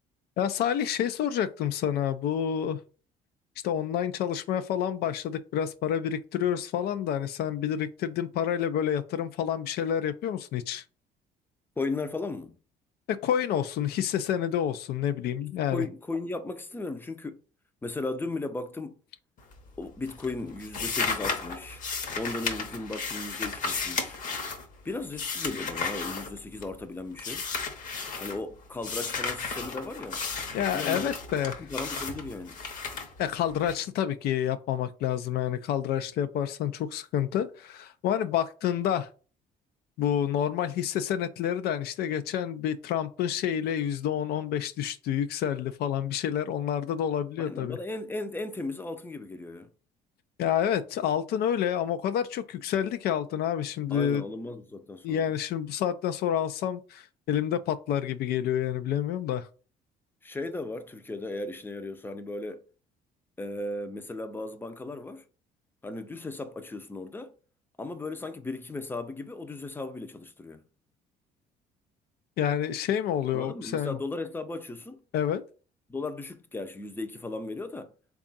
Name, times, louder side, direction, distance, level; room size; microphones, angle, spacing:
voice 1, 0.4-2.8 3.6-10.8 13.1-15.9 30.5-31.7 33.2-39.1 40.0-47.8 50.4-54.3 55.0-59.5 72.4-74.0 75.1-75.4, left 9 dB, 70° left, 0.4 m, -28 dB
voice 2, 11.8-12.6 15.7-17.4 17.8-19.0 19.8-21.8 22.2-24.2 24.8-27.5 28.2-30.2 30.7-31.2 31.6-32.6 47.5-49.7 53.9-55.2 60.2-62.6 63.4-65.2 65.8-67.3 67.8-70.6 73.3-75.0 75.9-77.9, left 2 dB, 10° left, 0.5 m, -36 dB
sound 1, 19.4-19.8 20.1-26.8 27.2-28.4 28.8-33.7, left 4 dB, 50° left, 0.9 m, -34 dB
3.6 x 2.4 x 3.9 m
cardioid pair, 110°, 17 cm